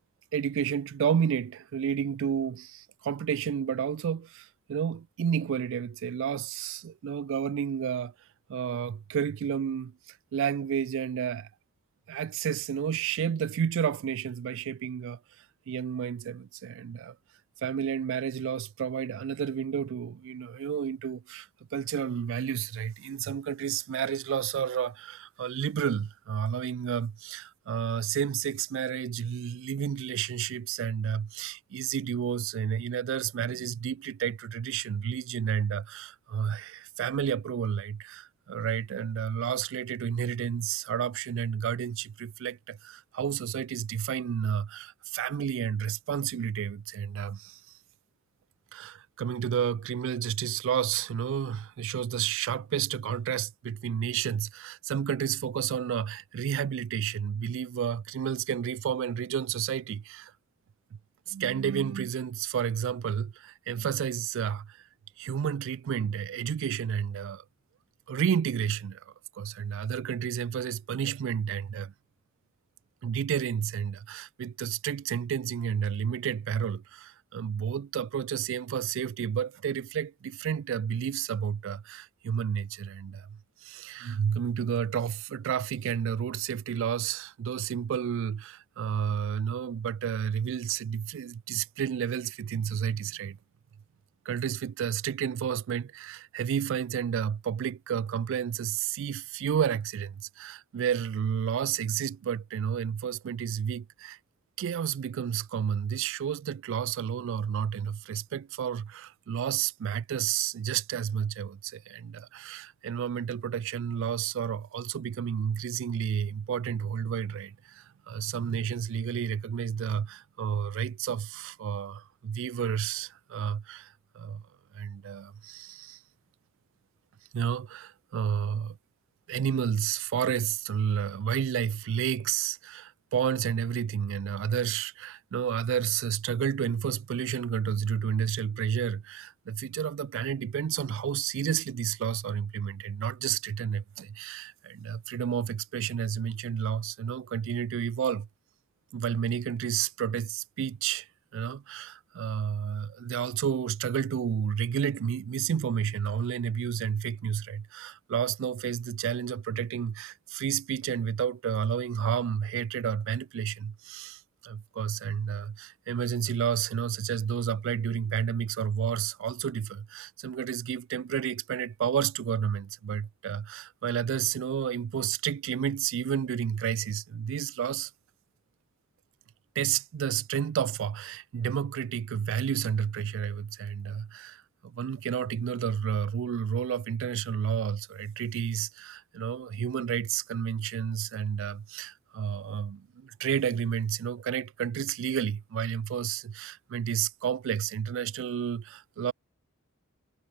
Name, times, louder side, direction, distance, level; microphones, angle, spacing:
voice 1, 0.3-8.1 8.5-9.9 10.3-11.5 12.1-15.2 15.7-17.2 17.6-47.6 48.7-60.3 60.9-61.0 61.3-64.8 65.2-67.4 68.1-69.0 69.4-71.9 73.0-93.4 94.3-104.2 104.6-124.4 124.7-126.0 127.3-128.8 129.3-148.3 148.9-151.1 151.3-177.9 179.6-199.1, right 8 dB, 65° right, 0.3 m, -31 dB
head